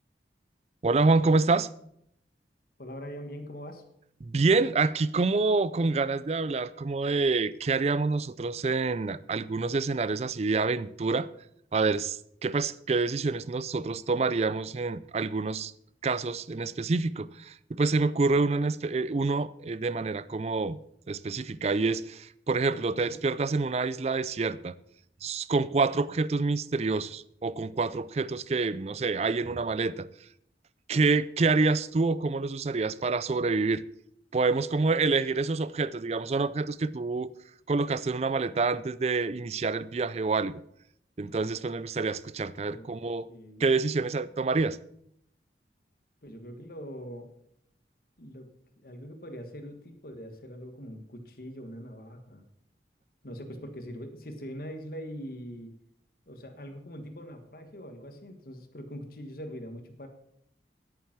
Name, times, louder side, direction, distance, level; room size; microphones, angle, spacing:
voice 1, 0.8-1.7 4.2-11.3 11.7-15.7 16.0-20.8 21.1-24.8 25.2-30.1 30.9-33.8 34.3-37.3 37.7-40.6 41.2-43.3 43.6-44.8, right 3 dB, 35° right, 0.4 m, -27 dB
voice 2, 2.8-3.8 22.9-23.2 42.6-42.9 43.3-44.0 46.2-47.3 48.2-48.5 48.8-52.4 53.2-55.7 56.3-60.1, equal, 55° left, 1.4 m, -42 dB
10.5 x 8.9 x 5.9 m
head